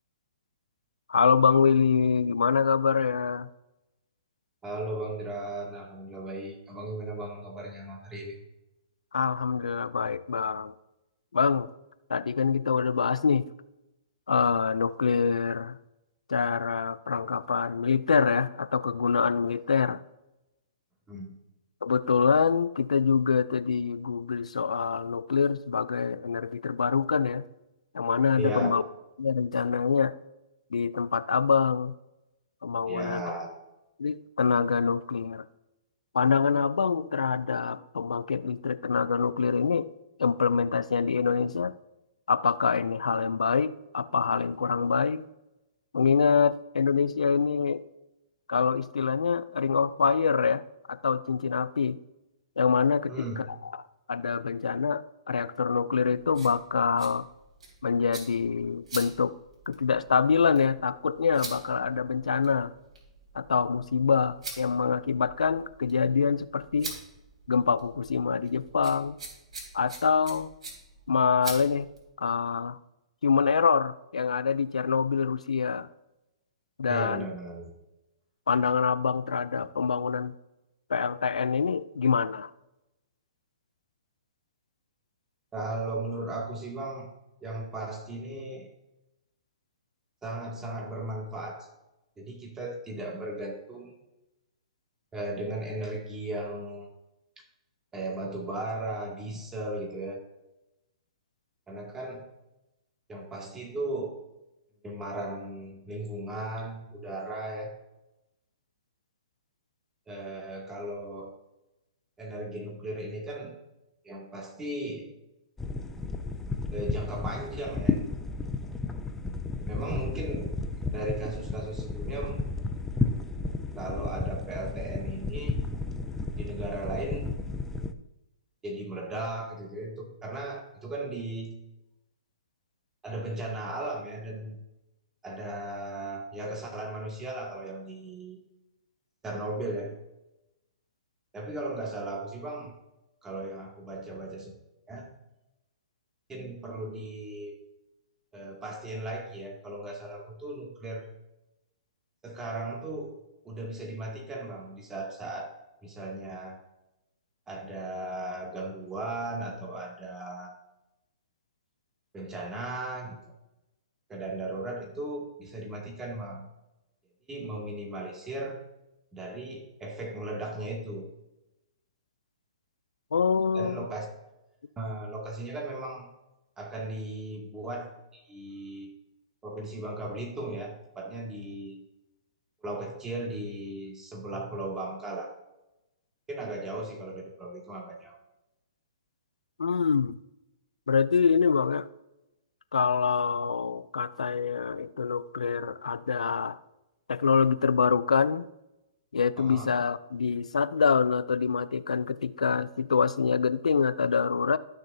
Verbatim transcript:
Halo Bang Willy, gimana kabarnya? Halo Bang Jeran, Alhamdulillah baik. Abang gimana Bang kabarnya malam hari ini? Alhamdulillah baik Bang. Bang, tadi kan kita udah bahas nih eh, nuklir, cara perangkapan militer ya, atau kegunaan militer. Hmm. Kebetulan kita juga tadi Google soal nuklir sebagai energi terbarukan ya, yang mana ada Iya, pembangunannya rencananya di tempat Abang, pembangunan iya. listrik tenaga nuklir. Pandangan Abang terhadap pembangkit listrik tenaga nuklir ini, implementasinya di Indonesia, apakah ini hal yang baik, apa hal yang kurang baik? Mengingat Indonesia ini, kalau istilahnya ring of fire ya, atau cincin api, yang mana ketika Hmm. ada bencana, reaktor nuklir itu bakal menjadi bentuk ketidakstabilan ya, takutnya bakal ada bencana atau musibah yang mengakibatkan kejadian seperti gempa Fukushima di Jepang atau malah nih uh, human error yang ada di Chernobyl Rusia. Iya Dan benar-benar. pandangan Abang terhadap pembangunan P L T N ini gimana? Kalau menurut aku sih Bang, yang pasti ini sangat-sangat bermanfaat. Jadi kita tidak bergantung eh, dengan energi yang kayak batu bara, diesel gitu ya. Karena kan yang pasti itu pencemaran lingkungan, udara ya. Eh, kalau energi nuklir ini kan yang pasti eh, jangka panjang ya. Memang mungkin dari kasus-kasus sebelumnya kalau ada P L T N ini di negara lain jadi meledak gitu ya. Itu karena itu kan di ada bencana alam ya dan ada ya kesalahan manusia lah kalau yang di Chernobyl ya. Tapi kalau nggak salah aku sih Bang, kalau yang aku baca-baca sebelumnya mungkin perlu dipastiin lagi ya. Kalau nggak salah aku tuh nuklir sekarang tuh udah bisa dimatikan Bang di saat-saat misalnya ada gangguan atau ada bencana gitu. Keadaan darurat itu bisa dimatikan Bang. Jadi meminimalisir dari efek meledaknya itu. Dan Oh, lokasi eh, lokasinya kan memang akan dibuat di Provinsi Bangka Belitung ya, tepatnya di pulau kecil di sebelah Pulau Bangka lah. Mungkin agak jauh sih kalau dari Pulau Belitung agak jauh. hmm, berarti ini bang ya, kalau katanya itu nuklir ada teknologi terbarukan, yaitu bisa Heeh. di shutdown atau dimatikan ketika situasinya genting atau darurat.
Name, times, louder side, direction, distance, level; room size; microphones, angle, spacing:
voice 1, 1.1-3.5 9.1-10.7 11.3-11.7 12.1-13.5 14.3-15.8 16.3-20.0 21.8-27.4 27.9-28.8 29.2-30.1 30.7-31.9 32.6-33.2 34.0-35.4 36.1-39.9 40.2-41.7 42.3-45.3 45.9-47.8 48.5-50.6 50.9-52.0 52.6-53.4 54.1-57.3 57.8-59.3 59.7-62.7 63.3-67.0 67.5-69.2 69.7-70.5 71.1-71.9 72.2-72.8 73.2-75.9 76.8-77.2 78.5-80.3 80.9-82.5 173.1-173.8 189.6-190.2 190.9-191.9 192.7-196.6 197.1-198.5 199.1-204.6, left 6 dB, 85° left, 0.4 m, -25 dB
voice 2, 4.6-8.4 21.1-21.4 28.4-28.7 32.9-33.5 53.1-53.3 76.9-77.7 85.5-87.1 87.4-88.7 90.2-91.7 92.2-93.9 95.1-96.9 97.4-97.5 97.9-100.2 101.7-102.3 103.1-104.1 104.8-107.7 110.1-111.3 112.2-113.6 114.0-115.1 116.7-118.1 119.7-120.5 120.9-122.4 123.8-125.6 126.4-127.3 128.6-131.6 133.0-134.6 135.2-138.4 139.2-140.0 141.3-142.7 143.2-144.5 144.9-145.1 146.3-147.6 148.3-151.1 152.2-153.1 153.4-155.5 155.8-156.6 157.5-160.5 162.1-163.3 164.1-166.5 167.3-168.6 169.1-171.1 173.5-174.1 174.8-176.1 176.6-178.9 179.4-181.8 182.6-185.3 186.3-188.2 199.4-199.8, right 2 dB, 15° right, 2.3 m, -36 dB
sound 1, 55.9-72.1, right 3 dB, 80° right, 3.4 m, -45 dB
sound 2, 115.6-127.9, left 3 dB, 10° left, 0.6 m, -33 dB
14.0 x 6.4 x 2.8 m
hypercardioid pair, 130°, 4 cm